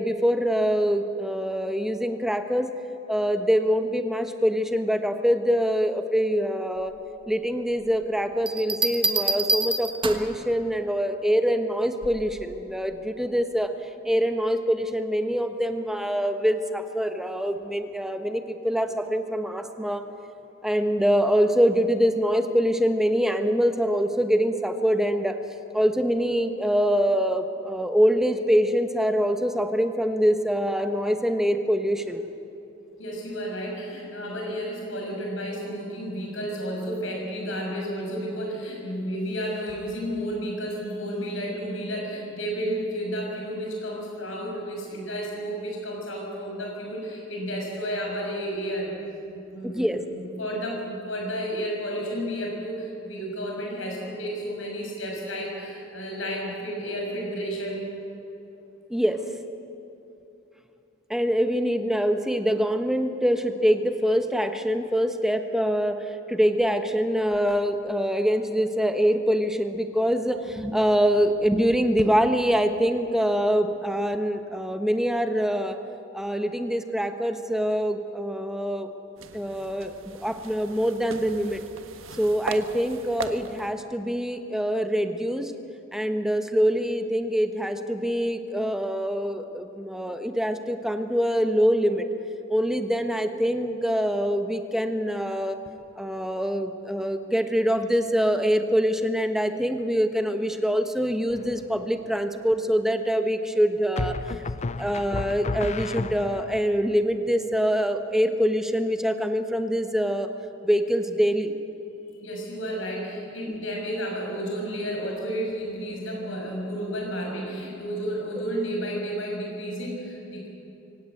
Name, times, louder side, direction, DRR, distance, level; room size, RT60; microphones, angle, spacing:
voice 1, 0.0-2.7 3.1-6.9 7.3-13.7 14.0-20.0 20.6-25.4 25.7-32.2 49.6-50.0 58.9-59.2 61.1-75.8 76.1-78.9 79.3-81.6 82.2-85.5 85.9-92.0 92.5-95.6 96.0-104.1 104.8-110.3 110.6-111.5 113.5-113.6, equal, ahead, 7 dB, 1.2 m, -24 dB
sound 1, 8.5-10.4 12.0-12.4, right 3 dB, 25° right, 1.3 m, -26 dB
voice 2, 33.0-48.9 49.5-57.9 112.2-120.5, equal, 75° left, -1 dB, 7.0 m, -32 dB
sound 2, 79.2-83.7, right 4 dB, 90° right, 1.4 m, -39 dB
sound 3, 101.3-101.8 104.0-106.6, left 3 dB, 35° left, 0.6 m, -32 dB
24.5 x 17.0 x 8.6 m, 2.9 s
head